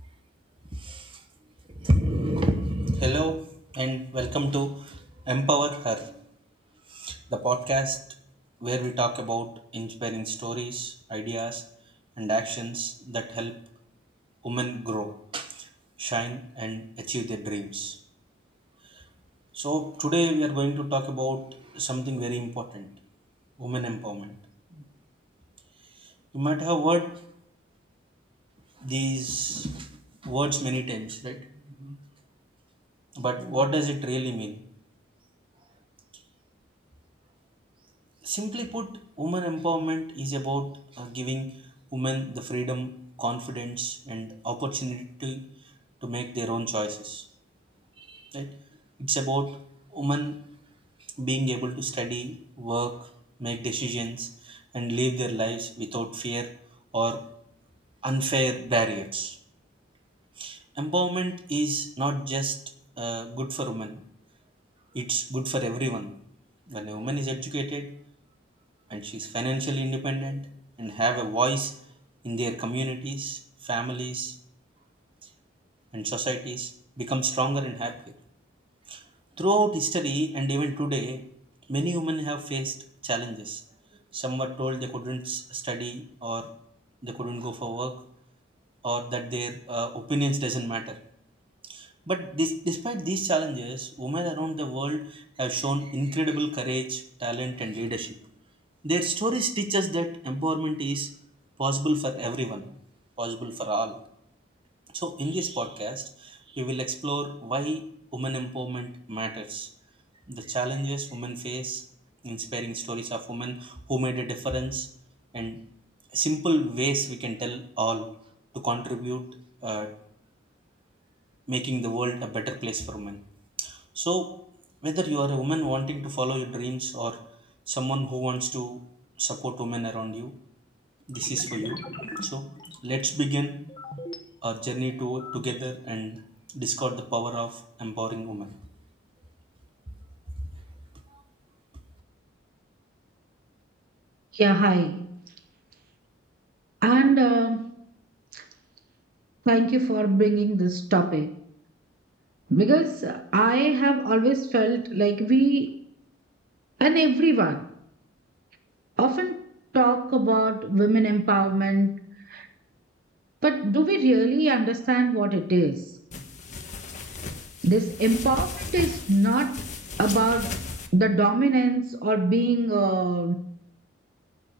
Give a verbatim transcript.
Hello and welcome to Empower Her, the podcast where we talk about inspiring stories, ideas, and actions that help women grow, shine, and achieve their dreams. So, today we are going to talk about something very important: women empowerment. You might have heard these words many times, right? But what does it really mean? Simply put, women empowerment is about uh, giving women the freedom, confidence, and opportunity to make their own choices. Right? It's about women being able to study, work, make decisions, and live their lives without fear or unfair barriers. Empowerment is not just uh, good for women; it's good for everyone. When a woman is educated, and she's financially independent and have a voice in their communities, families, and societies, become stronger and happier. Throughout history and even today, many women have faced challenges. Some were told they couldn't s- study or they couldn't go for work or that their uh, opinions doesn't matter. But this, despite these challenges, women around the world have shown incredible courage, talent, and leadership. Their stories teach us that empowerment is possible for everyone, possible for all. So, in this podcast, we will explore why women empowerment matters, the challenges women face, inspiring stories of women who made a difference, and simple ways we can tell all to contribute uh, making the world a better place for women. So, whether you are a woman wanting to follow your dreams or someone who wants to support women around you, this is for you. So, let's begin our journey to, together and discover the power of empowering women. Yeah, hi. And uh, thank you for bringing this topic because I have always felt like we and everyone often talk about women empowerment, but do we really understand what it is? This empowerment is not about the dominance or being uh,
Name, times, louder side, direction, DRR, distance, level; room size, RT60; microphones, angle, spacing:
voice 1, 0.7-1.2 1.7-3.4 3.7-6.2 6.9-8.0 8.6-11.6 12.2-13.6 14.4-15.7 16.0-18.0 18.9-19.0 19.5-22.9 23.6-24.4 24.7-24.8 26.0-27.1 28.8-29.9 30.2-32.0 33.1-34.6 38.2-38.9 39.2-41.5 41.9-42.9 43.2-45.4 46.0-47.2 48.0-48.5 49.0-49.6 49.9-50.4 51.2-53.1 53.4-56.5 56.9-57.2 58.0-59.4 60.4-62.6 63.0-64.0 64.9-66.1 66.7-67.9 68.9-70.5 70.8-71.7 72.2-74.3 75.9-76.7 77.0-78.0 78.9-79.0 79.4-81.2 81.7-82.8 83.0-83.6 84.1-86.5 87.0-87.9 88.8-91.0 91.7-98.2 98.8-101.1 101.6-102.8 103.2-104.0 104.9-107.8 108.1-109.7 110.3-111.8 112.2-114.9 115.3-115.6 116.1-118.1 118.5-119.2 119.6-119.9 121.5-123.2 123.6-124.3 124.8-127.2 127.7-128.8 129.2-130.3 131.1-131.8 132.2-132.5 132.8-133.6 134.4-136.2 136.5-138.5, right 1 dB, 30° right, 7 dB, 1.1 m, -29 dB
sound 1, 131.1-134.2 134.7-135.7, left 2 dB, 25° left, 1.2 m, -40 dB
voice 2, 144.3-145.1 146.8-147.6 148.3-148.4 149.5-151.3 152.5-155.7 156.8-157.6 159.0-159.4 159.7-161.9 162.3-162.5 163.4-165.8 167.6-169.5 170.0-170.5 170.9-173.4, right 2 dB, 50° right, 8 dB, 0.9 m, -22 dB
sound 2, 166.1-170.9, left 3 dB, 40° left, 1.2 m, -36 dB
12.5 x 9.1 x 6.5 m, 0.71 s
head